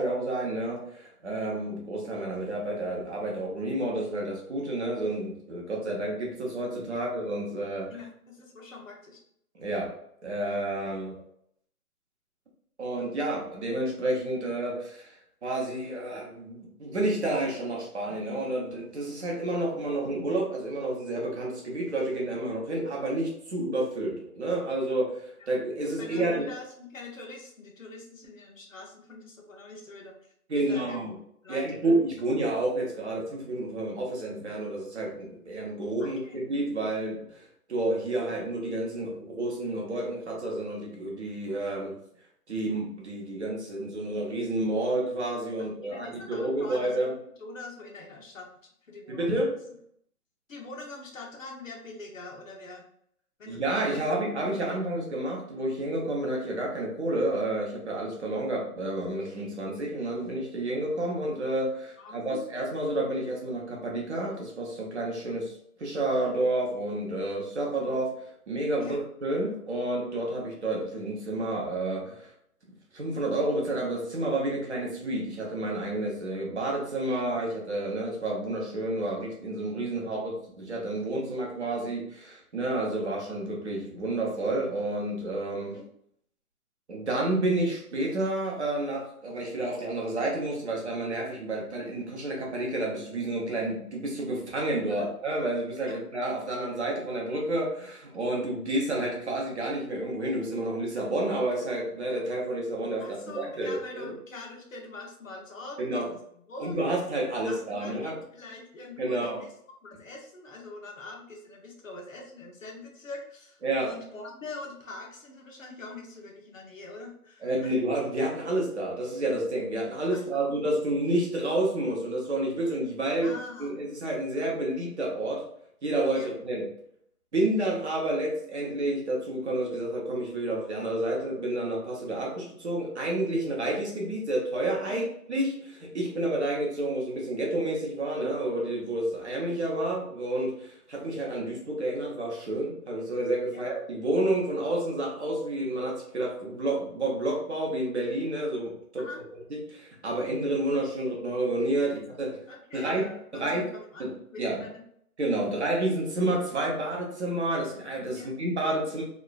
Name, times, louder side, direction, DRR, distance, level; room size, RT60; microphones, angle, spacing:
voice 1, 0.0-7.9 9.5-9.9 10.2-11.2 12.8-26.5 30.5-31.1 31.5-41.9 42.5-47.1 49.1-49.5 53.5-68.1 68.5-72.3 72.9-85.8 86.9-103.0 103.3-103.8 105.8-106.1 106.6-108.2 109.0-109.4 113.6-113.9 117.4-125.4 125.8-126.6 127.3-149.0 149.5-152.4 152.7-153.1 153.3-153.7 154.0-154.1 154.4-154.6 155.2-159.0, right 1 dB, 50° right, -2 dB, 0.8 m, -30 dB
voice 2, 7.9-9.2 25.4-25.5 25.8-30.1 30.5-31.1 31.4-32.0 36.0-36.4 45.8-47.1 47.4-48.5 48.8-49.6 50.5-52.8 53.4-54.0 54.7-54.8 62.0-62.4 68.8-69.0 80.0-80.1 85.7-85.9 94.9-95.1 95.9-96.0 103.0-106.2 106.5-106.8 107.4-109.5 109.8-117.7 120.1-120.6 123.2-123.8 126.1-126.3 134.9-135.0 143.5-143.7 149.0-149.2 151.8-152.0 152.5-154.8 158.1-158.3, left 2 dB, 60° left, 0 dB, 0.8 m, -43 dB
3.0 x 2.3 x 2.3 m, 0.70 s
hypercardioid pair, 170°, 45 cm